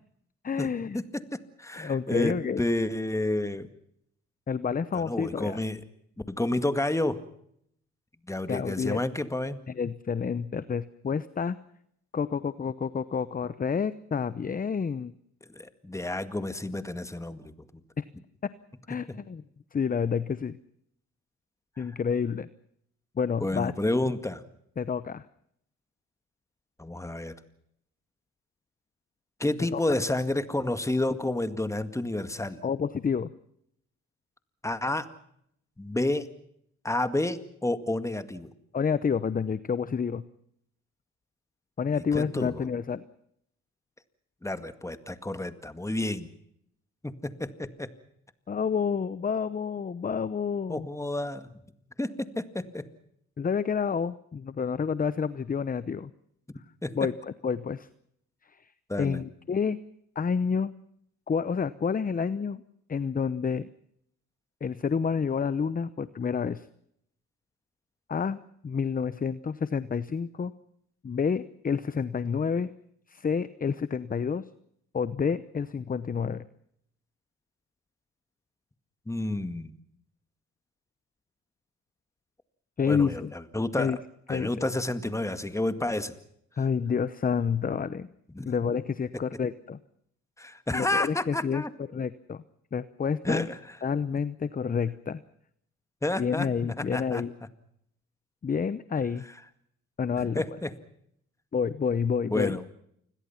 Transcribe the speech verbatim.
Ok, ok. Este, El ballet es bueno, voy famosito con ya. mi, voy con mi tocayo, Gabriel García Gabriel. Márquez, para ver. Excelente respuesta. Co- co- co- co- co- co- co- correcta, bien. De algo me sirve tener ese nombre, hijo de puta. Sí, la verdad que sí. Increíble. Bueno, Bueno, vas, pregunta. te toca, Vamos a ver. ¿Qué te tipo de toca. sangre es conocido como el donante O universal? positivo. A, B, A B o O negativo. O negativo, perdón, yo dije O positivo. O negativo ¿Viste es donante tú? universal. La respuesta es correcta. Muy bien. Vamos, vamos, vamos. Joda. Yo sabía que era O, no, pero no recordaba si era positivo o negativo. Voy, pues, voy, pues. Dale. ¿En qué año, cua- o sea, cuál es el año en donde el ser humano llegó a la Luna por primera vez? A, mil novecientos sesenta y cinco, B, el sesenta y nueve, C, el setenta y dos o D, el cincuenta y nueve. Mm, ¿Qué Bueno, a dice? a mí me ¿Qué dice? gusta, a ¿Qué mí me gusta el dice? sesenta y nueve, así que voy para ese. Ay, Dios santo, vale. Lo peor es que sí es correcto. Lo peor es que sí es correcto. Respuesta totalmente correcta. Bien ahí, bien ahí, bien ahí. Bueno, dale, pues. Voy, voy, voy, voy. Bueno,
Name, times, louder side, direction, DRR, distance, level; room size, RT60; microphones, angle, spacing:
voice 1, 0.4-1.0 1.8-2.6 4.5-5.6 8.5-9.0 9.7-11.6 12.1-15.1 18.0-18.1 18.9-19.4 19.7-20.6 21.8-22.5 23.2-23.7 24.8-25.2 29.7-29.8 32.6-33.3 38.7-40.2 41.8-43.1 48.5-50.9 53.4-56.1 56.9-57.9 59.0-59.8 60.2-60.7 61.3-62.6 62.9-63.7 64.6-66.7 68.1-70.5 71.0-72.7 73.1-74.5 74.9-76.4 82.8-83.3 83.8-84.0 84.3-84.5 86.6-88.1 88.5-89.8 90.7-91.6 91.9-92.4 92.7-93.5 93.8-95.2 96.2-97.3 98.4-99.2 100.0-100.4 101.5-102.6, left 6 dB, 30° left, 15 dB, 0.8 m, -29 dB
voice 2, 1.6-3.7 4.9-5.8 6.3-7.2 8.3-9.6 15.5-17.5 18.9-19.0 23.4-24.4 26.8-27.3 29.4-32.6 34.6-35.1 35.8-36.3 36.8-38.5 41.9-42.7 44.4-46.3 47.0-47.3 47.6-47.9 50.7-51.5 52.0-52.8 56.8-57.0 58.9-59.2 79.1-79.7 82.9-84.0 84.3-86.1 88.3-88.5 90.4-91.7 93.2-93.8 96.0-96.5 96.8-97.2 100.2-100.7 102.3-102.6, left 1 dB, 10° left, 11 dB, 2.0 m, -30 dB
28.5 x 21.0 x 5.8 m, 0.72 s
cardioid pair, 90°, 30 cm